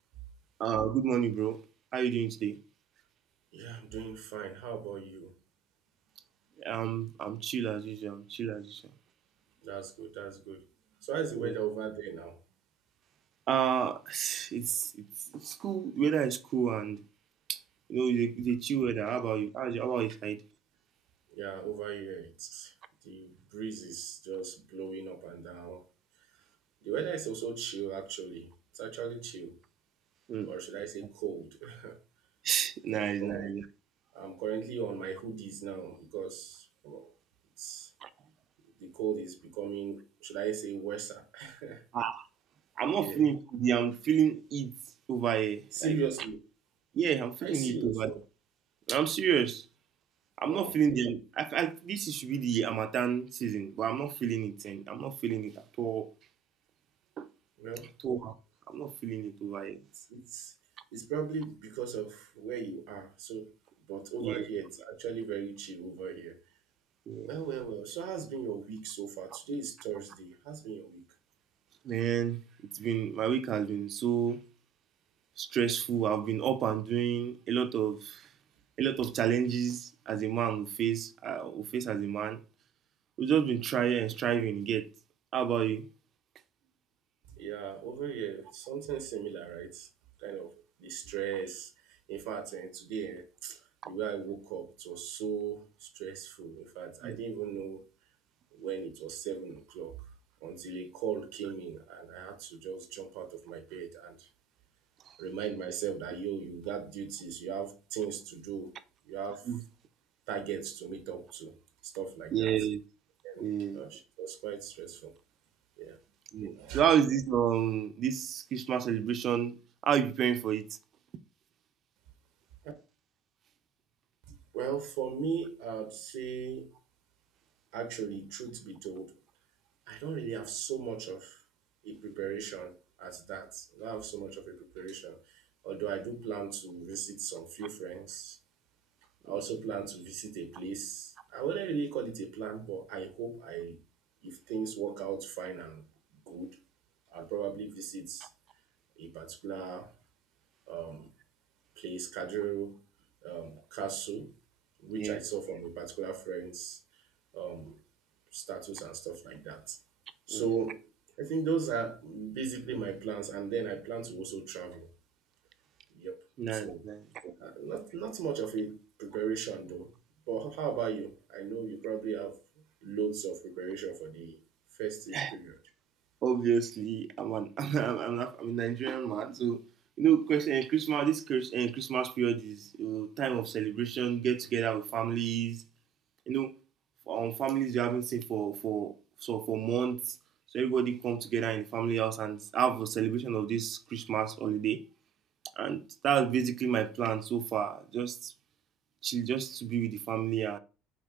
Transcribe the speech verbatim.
Uh, good morning, bro. How you doing today? Yeah, I'm doing fine. How about you? Um, I'm chill as usual. I'm chill as usual. That's good. That's good. So, how's the Yeah. weather over there now? Uh, it's it's it's cool. The weather is cool, and you know it's a, it's a chill weather. How about you? How's your, how about your side? Yeah, over here, it's the breeze is just blowing up and down. The weather is also chill, actually. It's actually chill, Hmm. or should I say cold? Yeah, Nice, but nice. I'm currently on my hoodies now because well, it's the cold is becoming, should I say, worse. Ah, I'm not Yeah, feeling cold. I'm feeling it over here. Like, seriously, yeah, I'm I feeling it serious. over. I'm serious. I'm not Wow. feeling them. I, I, this should be the Hamatan season, but I'm not feeling it. And I'm not feeling it at all. Well, At all. I'm not feeling it over here. It's it's it's probably because of where you are. So, but over Yeah, here, it's actually very chill over here. yeah. Well, well, well. So, how's been your week so far? Today is Thursday. How's been your week? Man, it's been my week has been so stressful. I've been up and doing a lot of a lot of challenges as a man who face uh, who face as a man. We've just been trying and striving. Get how about you? Yeah, over here, something similar, right? Kind of the stress. In fact, eh, today, eh, the way I woke up, it was so stressful. In fact, I didn't even know when it was seven o'clock until a call came in, and I had to just jump out of my bed and remind myself that yo, you got duties, you have things to do, you have targets to meet up to, stuff like that. Yeah, And yeah, gosh, it was quite stressful. Yeah. yeah. So how is this um this Christmas celebration? How are you preparing for it? Well, for me, I'd say actually, truth be told, I don't really have so much of a preparation as that. I don't have so much of a preparation. Although I do plan to visit some few friends. I also plan to visit a place. I wouldn't really call it a plan, but I hope I, if things work out fine and good, I'll probably visit a particular um, place, Kajuru um, Castle, which I Yeah, saw from a particular friend's um, status and stuff like that. yeah. So I think those are basically my plans, and then I plan to also travel. Yep. Nice, So nice. uh, not not much of a preparation though. But how about you? I know you probably have loads of preparation for the festive period. Obviously, I'm an I'm, I'm, a, I'm a Nigerian man, so you know, Christmas, Christmas this Chris- uh, Christmas period is uh, time of celebration, get together with families. You know, for um, families you haven't seen for for so for months, so everybody come together in the family house and have a celebration of this Christmas holiday. And that's basically my plan so far. Just chill, just to be with the family and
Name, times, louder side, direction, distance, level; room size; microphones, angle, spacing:
voice 1, 0.6-1.6 1.9-2.6 6.6-8.8 11.3-11.5 13.5-14.9 15.3-17.0 17.5-17.6 17.9-20.4 30.3-30.5 32.4-33.6 38.0-38.1 41.9-42.3 42.8-44.7 45.1-46.0 46.9-48.2 48.9-49.7 50.4-56.1 57.2-57.3 58.0-58.3 58.7-59.8 64.2-64.6 67.1-67.3 71.8-72.4 72.7-74.4 75.4-78.2 78.8-82.4 83.2-84.9 85.3-85.9 97.0-97.2 109.5-109.6 112.3-112.8 113.4-113.8 116.3-119.6 119.8-120.7 154.9-155.2 160.3-160.4 166.4-167.3 175.1-175.3 176.2-179.6 180.0-185.6 186.3-186.5 187.1-188.9 189.2-190.2 190.5-194.8 195.6-198.3 199.0-200.6, right 9 dB, 50° right, 0.3 m, -30 dB
voice 2, 3.5-5.3 9.6-10.6 11.0-12.4 21.3-22.7 23.0-25.8 26.8-29.5 30.4-32.0 32.9-33.5 34.1-37.1 37.6-37.9 38.8-41.8 43.0-43.2 45.7-46.4 47.4-48.0 50.4-50.7 57.6-57.9 60.0-60.5 60.9-63.4 63.9-66.4 67.2-71.0 87.4-89.9 90.2-90.5 90.8-97.8 98.5-99.9 100.4-104.3 105.2-108.7 109.1-109.5 110.3-111.5 111.8-112.5 113.2-113.5 113.7-115.1 115.8-116.0 116.5-116.9 124.3-126.7 127.7-129.1 129.9-131.4 131.8-132.7 133.0-138.4 139.2-143.8 144.2-145.8 146.3-146.6 147.1-148.3 149.0-149.9 150.7-151.1 151.8-152.8 153.2-154.3 154.8-156.8 157.3-157.8 158.3-159.8 160.3-160.8 161.2-164.9 165.9-166.1 166.5-166.8 167.4-169.9 170.3-172.4 172.8-174.4 174.8-175.6, right 7 dB, 85° right, 0.6 m, -38 dB
5.1 x 2.7 x 2.3 m
supercardioid pair, 110°, 0 cm